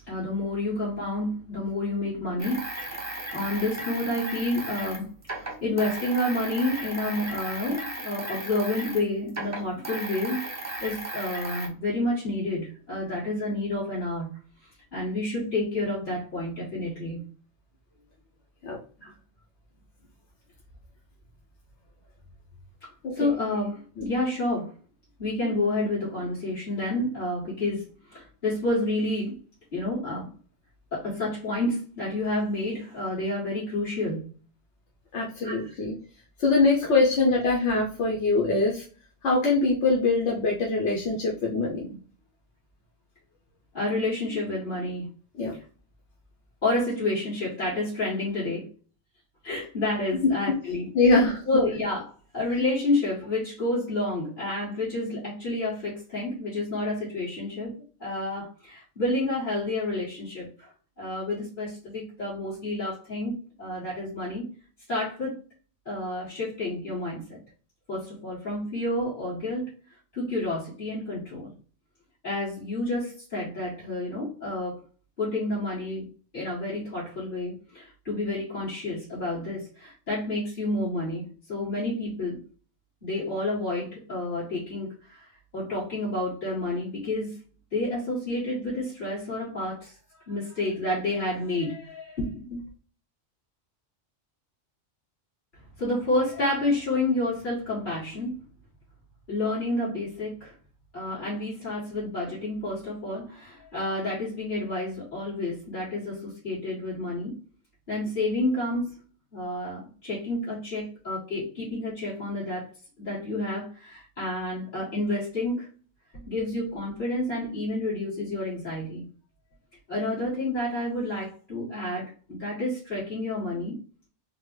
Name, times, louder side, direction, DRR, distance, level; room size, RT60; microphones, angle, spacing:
voice 1, 0.1-10.4 10.8-14.3 14.9-17.2 19.0-19.1 22.8-24.7 25.2-29.4 29.7-30.3 30.9-34.2 35.4-35.7 43.7-45.1 46.6-48.7 49.4-50.9 51.5-57.7 58.0-64.5 64.9-65.4 65.9-67.4 67.9-69.7 70.1-71.5 72.2-74.8 75.2-76.1 76.3-82.4 83.0-87.4 87.7-90.0 90.3-92.6 95.8-98.4 99.3-100.5 100.9-107.4 107.9-108.9 109.3-112.7 113.0-115.7 116.1-119.0 119.9-123.8, left 2 dB, 45° left, -11 dB, 1.8 m, -29 dB
sound 1, 2.4-9.0 9.3-11.7, right 2 dB, 15° right, 0.7 m, -36 dB
voice 2, 35.1-35.9 36.4-38.8 39.2-41.9 45.3-45.5 50.2-50.6 50.9-51.4, left 3 dB, 85° left, -2 dB, 1.1 m, -23 dB
3.8 x 2.1 x 3.2 m, 0.40 s
omnidirectional pair, 1.1 m